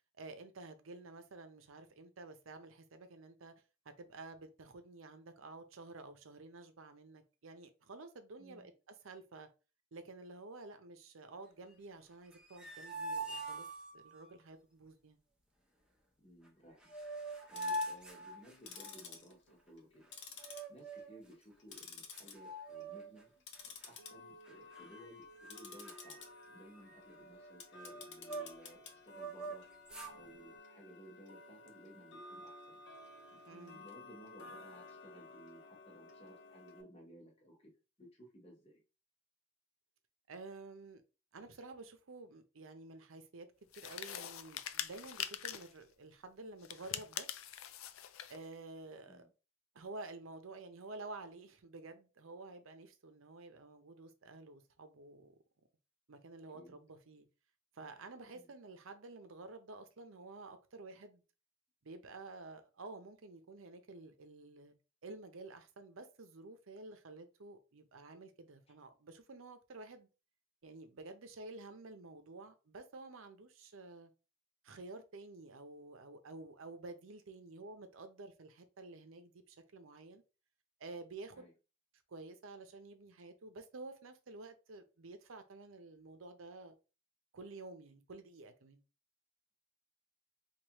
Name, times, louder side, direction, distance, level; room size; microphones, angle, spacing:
voice 1, 0.2-3.5 3.8-8.7 9.0-9.5 9.9-13.7 13.9-15.2 33.5-33.8 40.3-41.0 41.3-43.5 43.8-47.3 48.3-49.3 49.7-55.4 56.1-57.3 57.7-61.2 61.8-64.7 65.0-70.1 70.6-74.1 74.6-80.2 80.8-81.4 82.1-86.7 87.3-88.8, right 3 dB, 75° right, 0.7 m, -51 dB
voice 2, 8.4-8.7 16.2-16.9 17.5-23.3 23.9-26.2 26.5-32.8 33.3-38.8 49.1-49.3 56.5-56.8 58.3-58.5 68.7-68.8 81.3-81.5, right 1 dB, 30° left, 1.1 m, -58 dB
sound 1, 12.3-14.3 16.5-16.6 16.8-19.0 20.4-21.2 21.7-21.8 22.1-23.2 23.5-23.9 24.5-25.1 25.4-25.5 25.8-28.7 29.1-30.2, right 1 dB, 5° right, 0.6 m, -44 dB
Tick-tock, 17.4-18.0 18.6-19.9 20.1-21.0 21.3-22.3 22.7-23.0 23.4-36.8, left 4 dB, 60° left, 0.8 m, -53 dB
sound 2, 43.7-45.8 46.6-48.4, left 10 dB, 75° left, 0.4 m, -43 dB
4.7 x 2.4 x 2.9 m
head